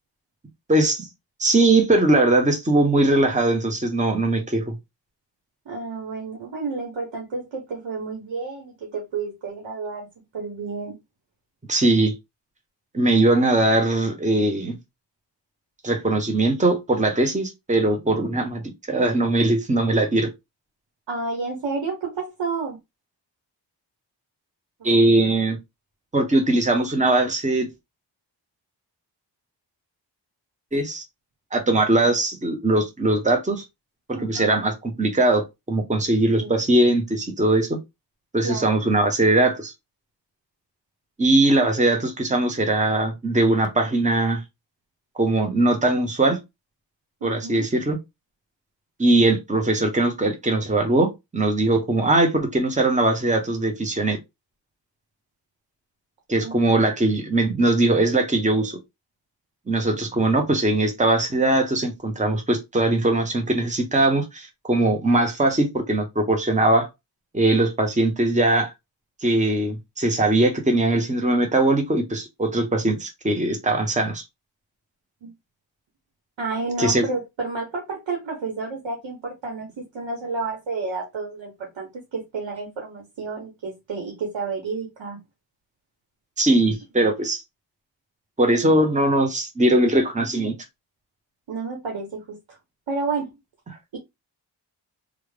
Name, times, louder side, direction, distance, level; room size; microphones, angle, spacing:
voice 1, 0.7-1.1 1.4-4.7 11.7-12.1 12.9-14.8 15.8-18.6 18.9-20.3 24.8-25.6 26.1-27.7 30.7-31.0 31.5-33.6 34.1-37.8 38.3-39.7 41.2-44.4 45.2-46.4 47.2-48.0 49.0-54.2 56.3-58.8 59.7-66.9 67.3-68.7 69.2-74.2 76.8-77.1 86.4-87.4 88.4-90.5, right 2 dB, 15° right, 1.0 m, -20 dB
voice 2, 5.7-10.1 10.3-11.0 21.1-22.8 34.1-34.5 38.4-38.7 47.2-47.7 56.3-56.9 75.2-75.3 76.4-85.2 91.5-92.6 92.9-93.3, right 4 dB, 90° right, 1.1 m, -30 dB
3.2 x 2.4 x 3.3 m
cardioid pair, 65°, 44 cm